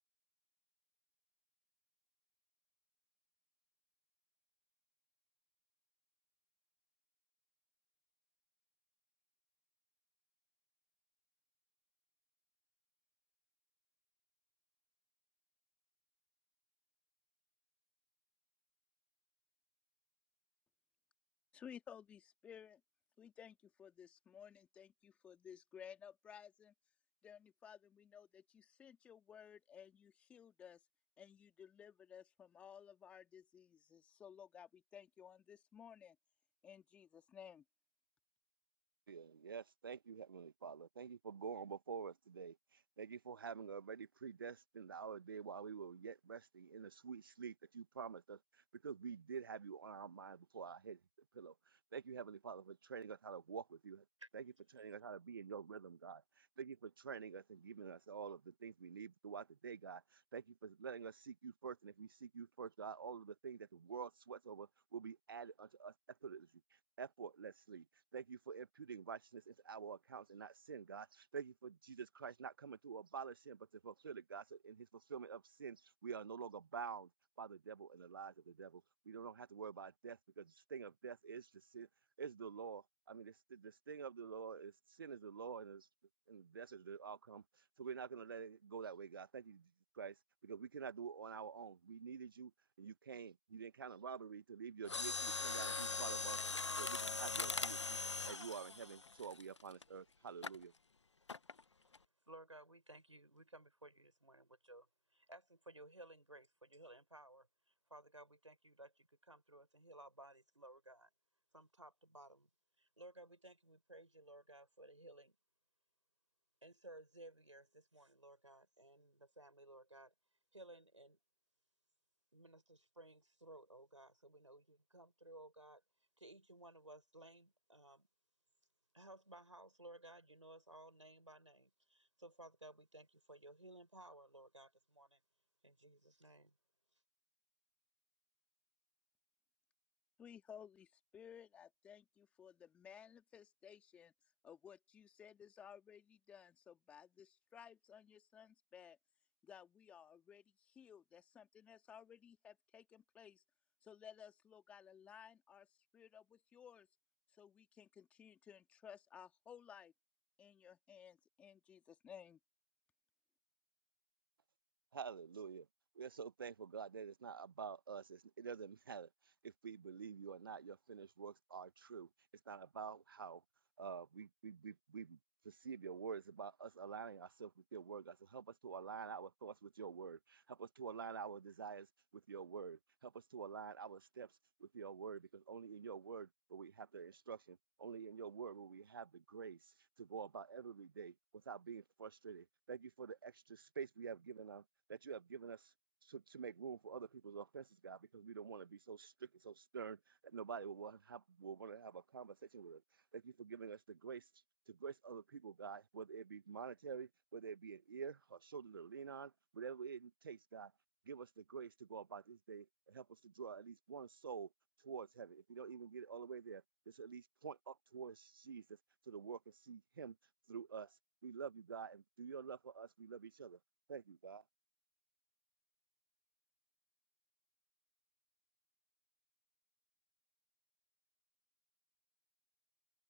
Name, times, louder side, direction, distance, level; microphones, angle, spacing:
voice 1, 21.5-22.8 23.2-26.7 27.2-30.8 31.2-36.2 36.6-37.6 140.2-144.1 144.4-149.0 149.4-153.4 153.8-156.9 157.3-159.9 160.4-162.4, left 8 dB, 10° left, 2.4 m, -58 dB
voice 2, 39.1-48.4 48.7-51.0 51.3-54.0 54.3-54.4 54.7-65.9 66.2-66.5 67.0-67.9 68.1-77.1 77.4-81.9 82.2-85.9 86.3-89.7 90.0-90.2 90.4-92.5 92.8-96.4 96.8-98.0 98.2-100.7 164.9-165.7 166.0-169.1 169.4-172.1 172.5-173.4 173.8-175.2 175.4-181.9 182.1-184.3 184.6-191.1 191.5-194.6 194.9-195.7 196.0-202.8 203.1-204.3 204.7-210.7 211.1-214.5 214.8-218.7 219.1-220.2 220.5-221.0 221.2-223.6 223.9-224.4, right 6 dB, 45° right, 1.7 m, -48 dB
Mechanisms, 94.8-99.8 100.4-100.6 101.3-101.6 101.9-102.0, left 4 dB, 70° left, 1.0 m, -41 dB
voice 3, 102.3-107.5 107.9-111.1 111.5-112.5 112.8-115.4 116.6-120.1 120.5-121.2 122.3-125.8 126.2-128.1 128.9-135.2 135.6-136.5, right 1 dB, 85° right, 6.1 m, -58 dB
figure-of-eight pair, 145°, 15 cm